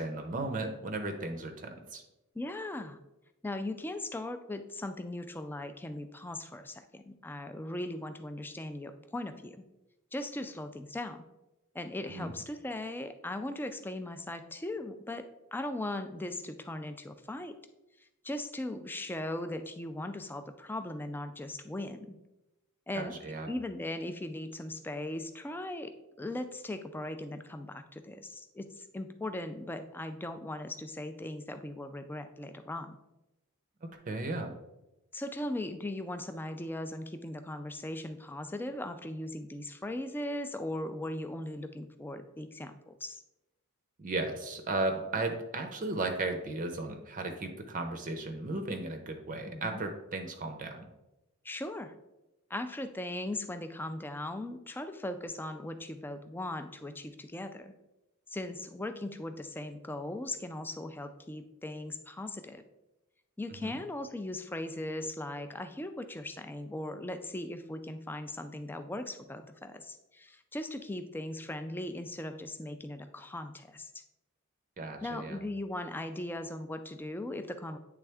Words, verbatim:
in the moment whenever things are tense. Yeah. Now, you can start with something neutral like, can we pause for a second? I really want to understand your point of view, just to slow things down. And it helps to say, I want to explain my side too, but I don't want this to turn into a fight, just to show that you want to solve the problem and not just win. And Gotcha, yeah. even then, if you need some space, try, let's take a break and then come back to this. It's important, but I don't want us to say things that we will regret later on. Okay, yeah. So tell me, do you want some ideas on keeping the conversation positive after using these phrases, or were you only looking for the examples? Yes, uh, I'd actually like ideas on how to keep the conversation moving in a good way Mhm. after things calm down. Sure. After things, when they calm down, try to focus on what you both want to achieve together, since working toward the same goals can also help keep things positive. You can Hmm. also use phrases like, I hear what you're saying, or let's see if we can find something that works for both of us, just to keep things friendly instead of just making it a contest. Gotcha, Now, yeah. do you want ideas on what to do if the conversation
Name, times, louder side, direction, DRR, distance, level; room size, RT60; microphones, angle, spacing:
voice 1, 0.0-2.0 12.1-12.3 22.9-23.5 34.1-34.5 44.0-50.9 63.6-63.8 74.8-75.4, right 2 dB, 35° right, 5 dB, 0.6 m, -35 dB
voice 2, 2.3-3.0 3.4-9.6 10.1-11.2 11.7-15.2 15.5-17.5 18.2-22.1 22.9-23.2 23.5-25.9 26.2-33.0 35.1-43.2 49.5-49.8 51.4-51.9 52.5-57.7 58.3-62.6 63.4-73.9 75.0-77.8, left 1 dB, 10° left, 8 dB, 0.3 m, -38 dB
8.7 x 3.5 x 3.4 m, 0.96 s
head